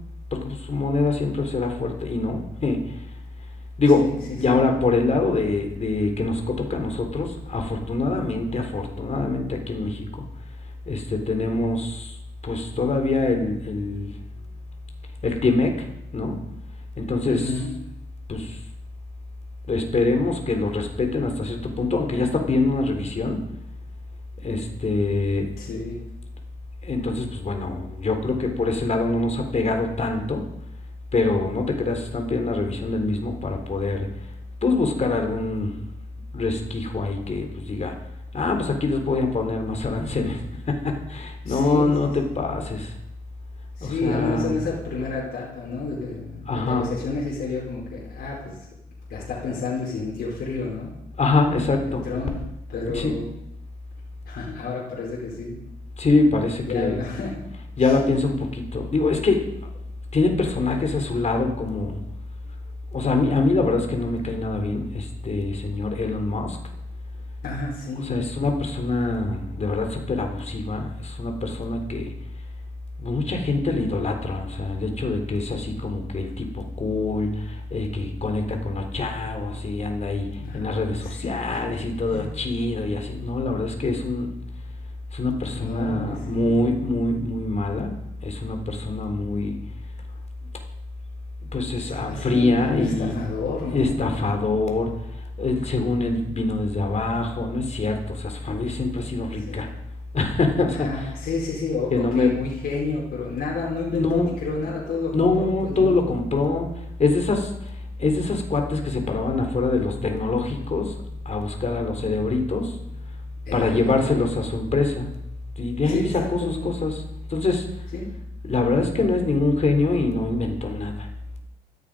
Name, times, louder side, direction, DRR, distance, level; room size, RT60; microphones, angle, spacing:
voice 1, 0.7-2.8 3.8-9.9 10.9-12.0 12.5-14.1 15.2-15.7 16.1-16.4 17.1-17.4 18.3-18.4 19.7-23.4 24.4-25.5 26.9-30.4 31.1-34.0 34.6-35.7 36.3-37.9 38.3-40.4 40.7-42.9 43.8-44.5 46.5-46.9 51.2-52.0 52.8-53.1 56.0-57.0 57.8-58.4 58.7-59.4 60.1-62.0 62.9-66.6 68.0-70.8 71.2-72.0 73.0-76.3 76.8-77.3 77.7-80.3 80.5-84.3 85.1-87.9 88.2-89.5 91.5-93.2 93.7-94.9 95.4-97.9 98.2-99.7 100.1-101.1 101.9-102.3 103.9-104.3 105.1-106.7 107.0-107.5 108.0-110.9 111.3-112.6 113.5-115.1 115.6-116.1 116.3-117.0 117.3-117.6 118.5-120.9, left 3 dB, 45° left, 4 dB, 3.9 m, -24 dB
voice 2, 17.2-17.7 25.6-26.0 41.5-42.1 43.8-48.6 49.1-50.9 51.9-52.4 52.7-53.3 54.2-55.6 56.7-57.5 57.8-57.9 67.4-68.2 80.3-80.7 81.0-81.7 82.1-82.3 85.5-86.7 91.8-94.5 99.4-99.6 100.7-106.1 113.4-114.1 115.8-116.7 117.9-118.1, left 4 dB, 85° left, -5 dB, 4.7 m, -30 dB
17.0 x 14.5 x 5.2 m, 0.82 s
cardioid pair, 100°, 16 cm